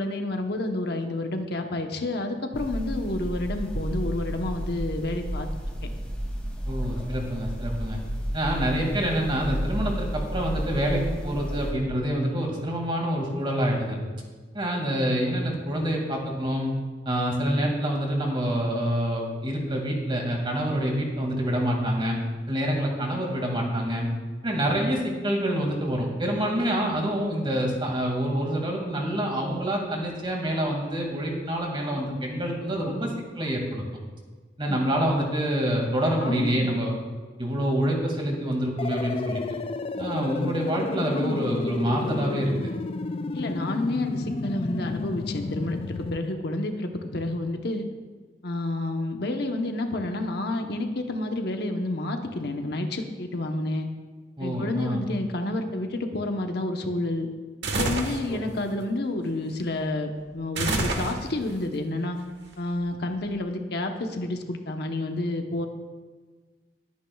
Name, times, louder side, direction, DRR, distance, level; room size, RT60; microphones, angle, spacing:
voice 1, 0.0-5.5 34.7-34.8 36.2-36.7 41.1-41.5 43.3-45.8 46.1-47.9 48.4-53.9 54.4-57.3 57.8-62.2 62.6-65.7, left 2 dB, 65° left, 4 dB, 1.0 m, -29 dB
sound 1, 2.5-11.7, equal, 5° left, 2.3 m, -32 dB
voice 2, 6.7-8.0 8.3-14.0 14.5-16.7 17.1-22.2 22.5-24.1 24.4-33.1 33.3-33.8 34.6-36.9 37.4-39.6 40.0-42.7 54.4-55.0 58.3-58.5, equal, 30° right, 1 dB, 2.2 m, -27 dB
sound 2, 38.8-46.2, left 3 dB, 30° left, 0.3 m, -31 dB
sound 3, 57.6-58.3 60.6-61.5, right 2 dB, 75° right, 1.4 m, -27 dB
20.5 x 9.5 x 2.4 m, 1.4 s
head